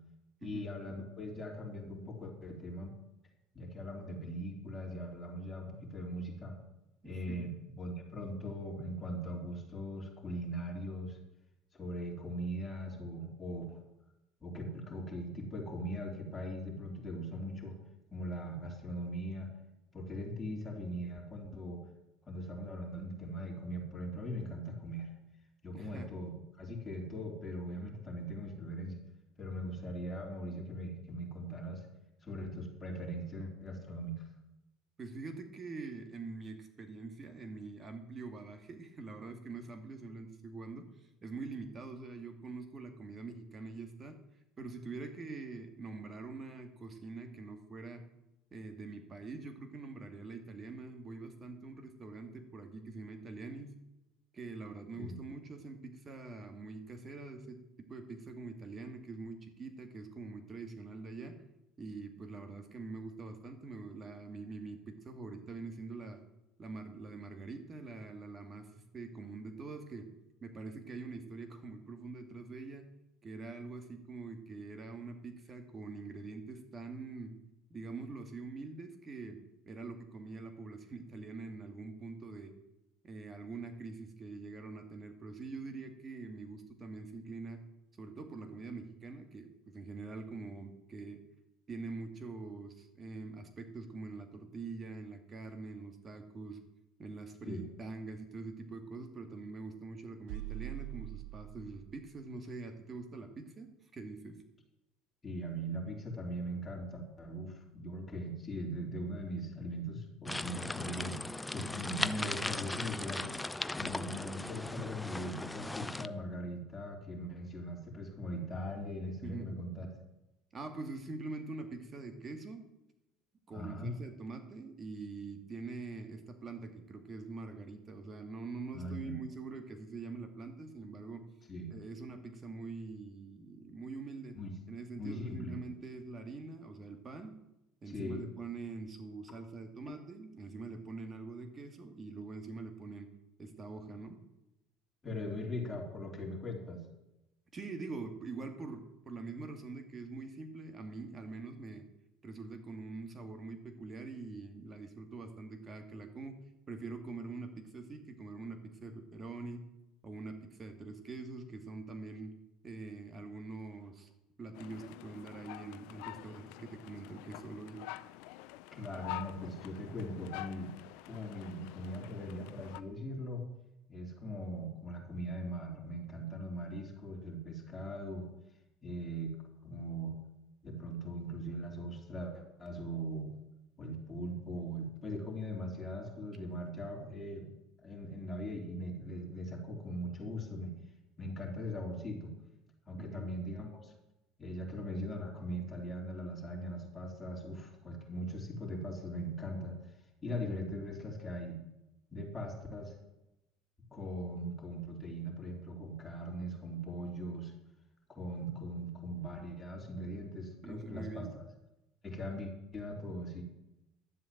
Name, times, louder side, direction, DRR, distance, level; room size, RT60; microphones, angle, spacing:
voice 1, 0.4-2.9 3.5-6.6 7.0-11.2 11.7-13.8 14.4-17.8 18.1-19.5 19.9-21.8 22.3-25.1 25.6-26.3 26.6-29.0 29.4-31.9 32.2-34.2 55.0-55.2 97.4-97.6 105.2-113.2 113.8-119.9 123.5-123.9 128.7-129.1 131.5-131.7 134.3-134.5 135.0-135.6 137.9-138.2 139.9-140.0 145.0-146.8 168.7-170.7 171.0-173.5 173.9-178.3 178.8-179.4 179.6-180.1 180.6-183.4 183.8-187.5 187.8-190.7 191.2-192.3 192.9-193.9 194.4-199.8 200.2-201.6 202.1-203.0 203.9-207.5 208.1-211.4 212.0-213.4, equal, 30° left, -1 dB, 3.3 m, -40 dB
voice 2, 7.0-7.5 25.7-26.2 35.0-44.2 44.6-48.0 48.5-53.7 54.3-61.3 61.8-66.2 66.6-70.1 70.4-72.9 73.2-77.3 77.7-79.4 79.7-82.5 83.0-87.6 88.0-91.2 91.7-96.6 97.0-104.4 119.2-119.5 120.5-122.6 123.5-131.2 131.7-134.4 134.7-137.3 137.8-143.1 143.4-144.2 147.5-151.8 152.2-156.4 156.7-159.6 160.0-162.3 162.6-164.1 164.4-167.8 193.0-193.3 210.6-211.3, right 3 dB, 35° right, 6 dB, 2.5 m, -44 dB
sound 1, 100.3-102.1, right 18 dB, 75° right, 0.6 m, -43 dB
sound 2, 110.3-116.1, left 2 dB, 10° left, 0.5 m, -38 dB
sound 3, 164.5-172.8, left 17 dB, 75° left, 0.5 m, -47 dB
12.0 x 7.6 x 7.5 m, 0.92 s
supercardioid pair, 80°, 0 cm